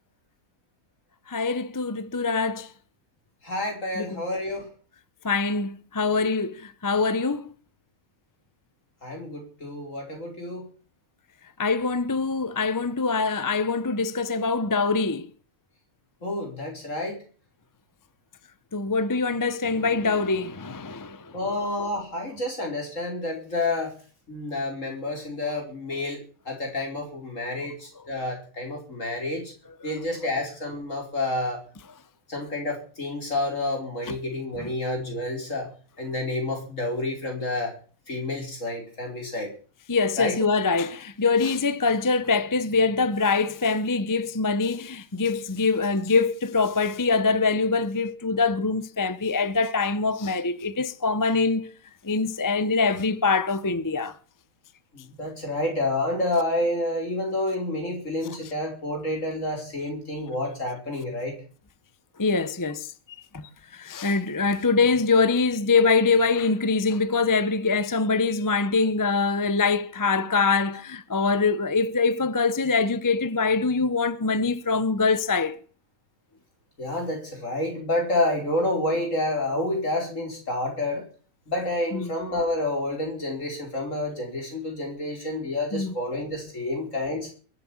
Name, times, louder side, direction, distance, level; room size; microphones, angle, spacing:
voice 1, 1.3-2.7 3.9-4.2 5.2-7.5 11.6-15.2 18.7-21.3 27.5-27.6 34.1-34.2 34.6-34.7 39.9-51.7 52.0-54.1 62.2-62.9 63.3-75.6 81.9-82.1 85.7-85.9, left 4 dB, 20° left, 0.7 m, -24 dB
voice 2, 3.4-4.7 9.0-10.7 16.2-17.2 21.3-23.9 24.3-29.5 29.8-31.6 32.3-35.7 36.0-37.7 38.1-39.5 40.2-40.4 54.9-61.3 76.8-81.1 81.5-87.3, left 2 dB, 65° left, 5.3 m, -29 dB
22.5 x 8.1 x 7.2 m
omnidirectional pair, 1.5 m